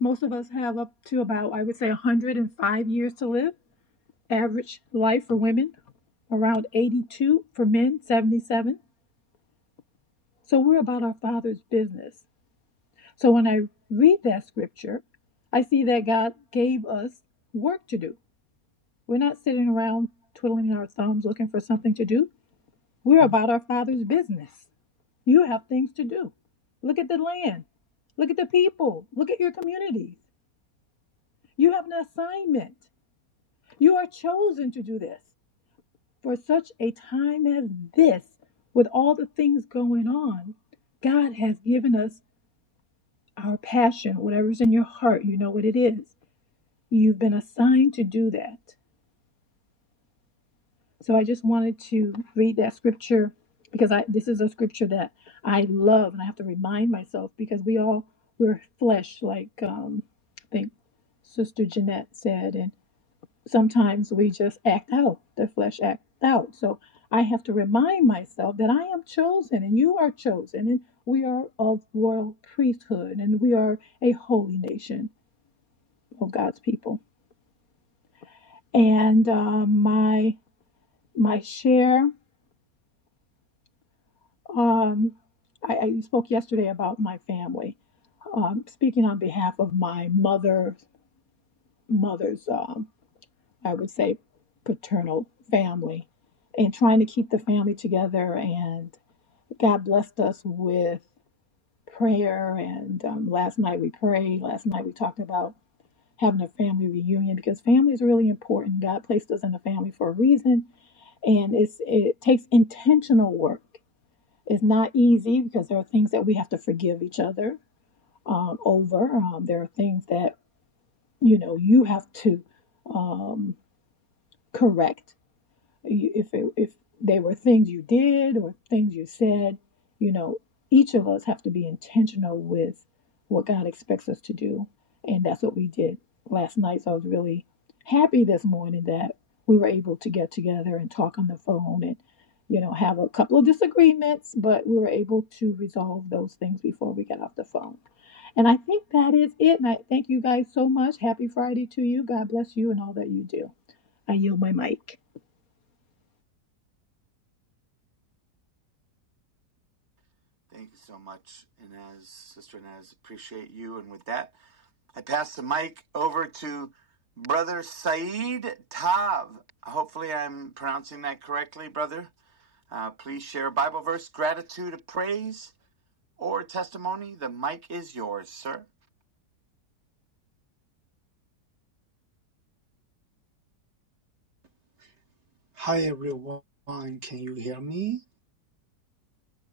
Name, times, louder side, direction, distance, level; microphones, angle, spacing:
voice 1, 0.0-3.5 4.3-5.7 6.3-8.8 10.5-12.1 13.2-15.0 15.5-17.1 17.5-18.1 19.1-20.1 20.4-22.3 23.0-24.5 25.3-26.3 26.8-27.6 28.2-30.1 31.6-32.7 33.8-35.2 36.2-38.2 38.7-40.5 41.0-42.1 43.4-46.0 46.9-48.6 51.1-53.3 53.7-55.1 55.4-58.0 58.4-60.0 60.5-60.7 61.4-62.7 63.5-66.8 67.1-75.1 76.2-77.0 78.7-80.4 81.1-82.1 84.5-85.1 85.6-87.7 88.2-90.7 91.9-92.9 93.6-94.2 94.7-96.0 96.5-98.9 99.6-101.0 101.9-105.5 106.2-110.7 111.2-113.6 114.5-117.6 118.3-120.3 121.2-122.4 122.9-123.5 124.5-124.9 125.8-126.7 127.0-129.6 130.0-130.4 130.7-132.7 133.3-134.7 135.0-136.0 136.3-137.4 137.9-139.1 139.5-142.0 142.5-147.3 147.5-147.7 148.2-153.5 154.1-154.8, left 4 dB, 55° left, 1.7 m, -23 dB
voice 2, 160.5-164.3 164.9-166.7 167.2-172.1 172.7-175.5 176.2-178.6, right 4 dB, 40° right, 2.5 m, -31 dB
voice 3, 185.6-186.4 186.7-188.2, right 3 dB, 75° right, 5.5 m, -31 dB
omnidirectional pair, 1.8 m